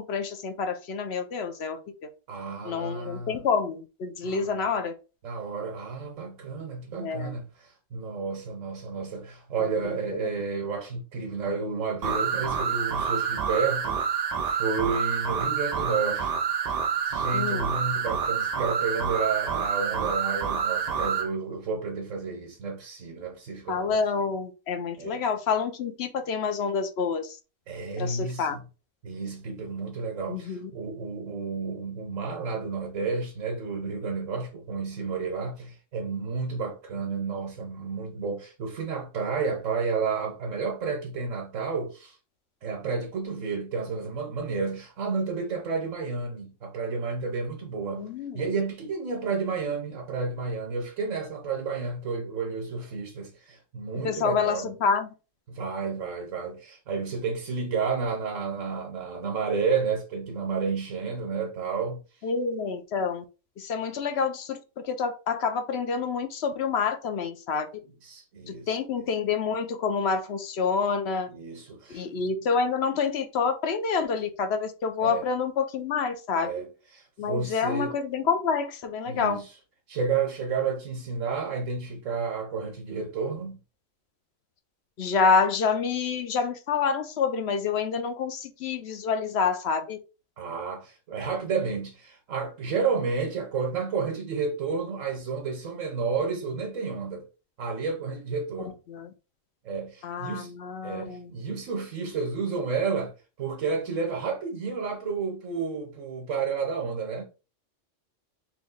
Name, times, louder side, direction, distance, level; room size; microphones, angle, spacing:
voice 1, 0.0-1.8 2.6-4.9 7.0-7.3 9.6-9.7 17.3-17.7 23.7-27.4 28.0-28.6 30.3-30.7 48.0-48.4 54.0-55.1 62.2-63.2 63.6-67.7 68.5-71.3 71.9-76.5 77.2-79.4 85.0-90.0 98.9-99.1 100.0-101.3, left 5 dB, 65° left, 0.8 m, -28 dB
voice 2, 2.3-3.4 4.2-4.6 5.2-14.0 14.4-16.8 17.1-24.0 25.0-25.2 27.7-28.7 29.0-42.2 42.6-48.1 48.3-54.7 55.5-62.0 67.8-69.0 71.3-72.3 75.0-75.3 76.4-78.0 79.1-79.6 79.9-83.6 90.4-97.3 97.6-98.7 99.6-100.5 100.8-103.1 103.4-107.2, right 5 dB, 80° right, 1.3 m, -31 dB
sound 1, 12.0-21.3, right 7 dB, 55° right, 0.4 m, -28 dB
3.5 x 2.9 x 3.8 m
omnidirectional pair, 1.3 m